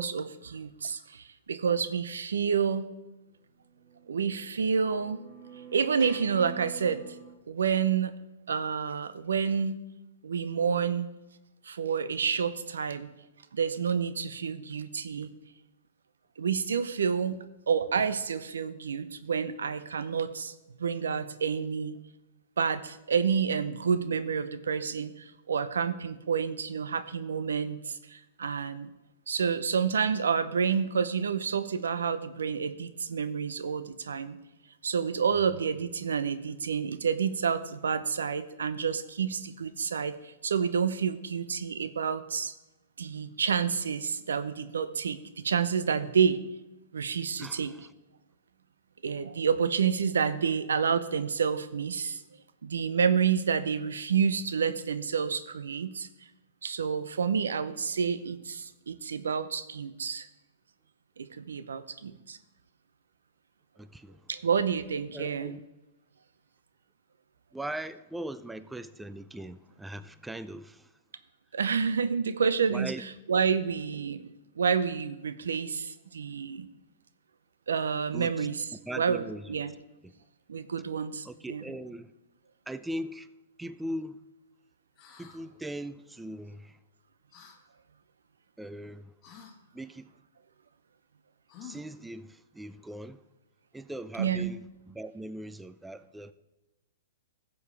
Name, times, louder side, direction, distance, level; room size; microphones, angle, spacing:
voice 1, 0.0-2.9 4.1-5.2 5.7-7.0 7.5-8.1 8.5-9.8 10.2-11.1 11.6-13.1 13.5-15.3 16.4-17.4 17.7-20.5 20.8-22.0 22.6-28.9 29.3-34.4 34.8-42.5 43.0-46.4 46.9-47.7 49.0-52.2 52.6-56.1 56.6-60.3 61.2-62.4 64.3-65.5 71.5-74.3 74.6-76.7 77.7-78.6 79.0-79.7 80.5-81.6 94.2-94.5, right 6 dB, 85° right, 0.6 m, -29 dB
sound 1, 3.8-7.3, right 5 dB, 55° right, 1.7 m, -46 dB
voice 2, 47.4-47.9 63.8-64.3 65.1-65.6 67.5-70.9 72.7-73.0 78.1-79.6 80.0-80.1 81.2-82.1 82.7-83.3 83.6-84.2 85.2-86.8 88.6-89.1 89.7-90.1 91.6-93.2 93.7-96.3, right 1 dB, 5° right, 0.4 m, -40 dB
sound 2, 85.0-85.4 87.3-87.6 89.2-89.6 91.5-92.0, left 8 dB, 35° left, 1.7 m, -49 dB
15.0 x 7.1 x 3.3 m
hypercardioid pair, 130°, 0 cm